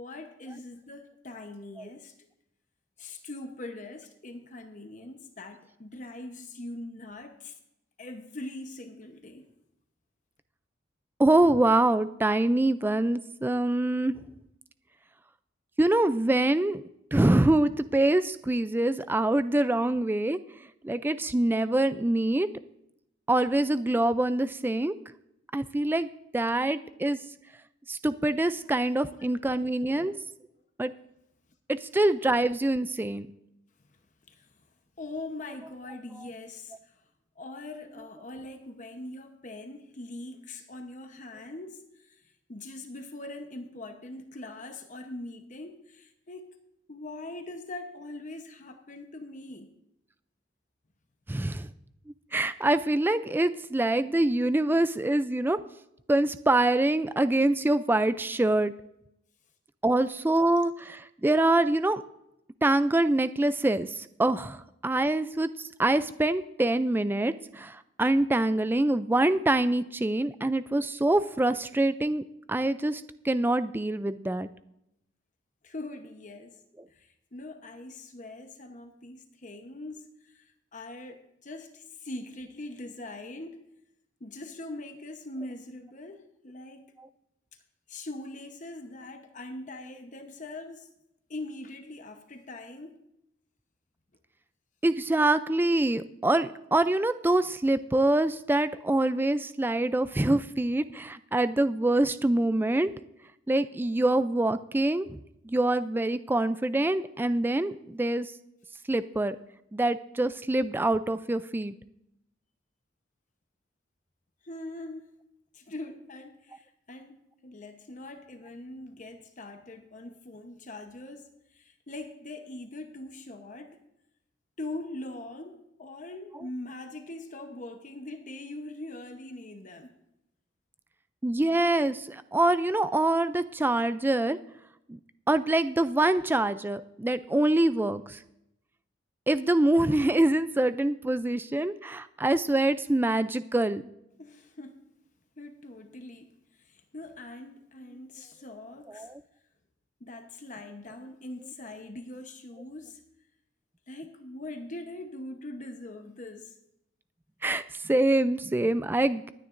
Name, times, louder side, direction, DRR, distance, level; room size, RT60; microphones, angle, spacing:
voice 1, 0.0-2.2 3.0-7.6 8.0-9.5 29.5-29.7 29.9-30.1 33.9-34.0 34.3-34.5 35.0-37.0 37.4-42.2 42.5-46.5 46.9-49.7 75.6-76.6 76.8-83.6 84.2-86.9 87.9-90.9 91.3-93.0 114.4-115.1 115.5-123.8 124.6-130.0 144.2-144.9 145.4-149.1 150.0-153.0 153.9-156.6, left 2 dB, 40° left, 6 dB, 0.9 m, -42 dB
voice 2, 11.2-14.2 15.8-16.8 17.1-20.4 20.8-22.5 23.3-24.9 25.5-26.1 26.3-27.2 27.9-30.1 30.8-30.9 31.7-33.3 51.3-51.7 52.3-55.6 56.1-58.7 59.8-62.0 62.6-74.5 87.0-87.1 94.8-102.9 103.5-105.1 105.4-108.3 108.9-109.4 109.7-111.7 131.2-134.4 134.9-135.0 135.3-138.2 139.3-143.8 148.9-149.1 157.4-159.3, right 1 dB, 10° right, 13 dB, 0.3 m, -25 dB
24.0 x 9.8 x 2.6 m, 0.83 s
head